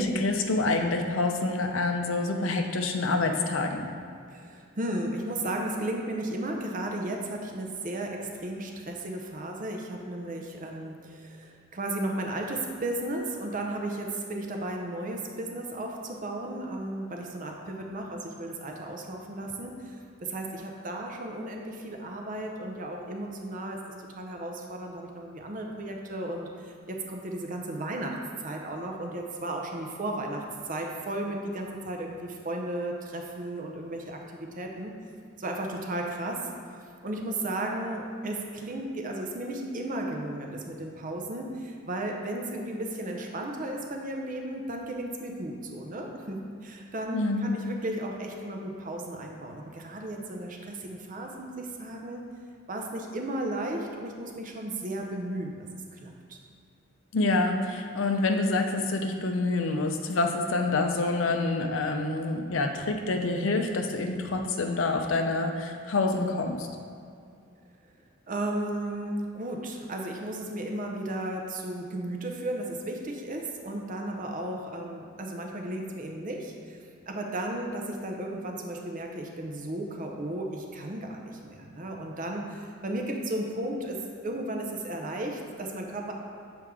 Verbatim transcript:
integrierst du eigentlich Pausen an so super hektischen Arbeitstagen? Hm, ich muss sagen, das gelingt mir nicht immer. Gerade jetzt hatte ich eine sehr extrem stressige Phase. Ich habe nämlich ähm, quasi noch mein altes Business und dann habe ich jetzt, bin ich dabei, ein neues Business aufzubauen, ähm, weil ich so eine Art Pivot mache, also ich will das alte auslaufen lassen. Das heißt, ich habe da schon unendlich viel Arbeit und ja auch emotional ist das total herausfordernd, da habe ich noch irgendwie andere Projekte und jetzt kommt ja diese ganze Weihnachtszeit auch noch und jetzt war auch schon die Vorweihnachtszeit voll mit die ganze Zeit irgendwie Freunde treffen und irgendwelche Aktivitäten. Das war einfach total krass. Und ich muss sagen, es klingt, also es ist mir nicht immer gelungen, das mit den Pausen, weil wenn es irgendwie ein bisschen entspannter ist bei mir im Leben, dann gelingt es mir gut so, ne? Dann kann ich wirklich auch echt immer gut Pausen einbauen. Und gerade jetzt in der stressigen Phase, muss ich sagen, war es nicht immer leicht und ich muss mich schon sehr bemühen, dass es klappt. Ja, und wenn du sagst, dass du dich bemühen musst, was ist dann da so ein ähm, ja, Trick, der dir hilft, dass du eben trotzdem da auf deine Pausen kommst? Ähm, gut, also ich muss es mir immer wieder zu Gemüte führen, dass es wichtig ist und dann aber auch, ähm, also manchmal gelingt es mir eben nicht, aber dann, dass ich dann irgendwann zum Beispiel merke, ich bin so K O, ich kann gar nicht mehr. Ne? Und dann, bei mir gibt es so einen Punkt, ist, irgendwann ist es erreicht, dass mein Körper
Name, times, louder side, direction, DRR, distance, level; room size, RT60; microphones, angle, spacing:
voice 1, 0.0-3.9 47.1-47.6 57.1-66.7, left 2 dB, 70° left, 4 dB, 0.5 m, -27 dB
voice 2, 4.3-23.8 24.1-28.2 28.4-34.9 35.4-36.4 36.7-52.2 52.7-55.7 55.9-56.1 68.3-76.8 77.1-84.0 84.2-86.1, right 1 dB, 40° right, 1 dB, 0.6 m, -34 dB
6.9 x 4.5 x 3.7 m, 2.4 s
head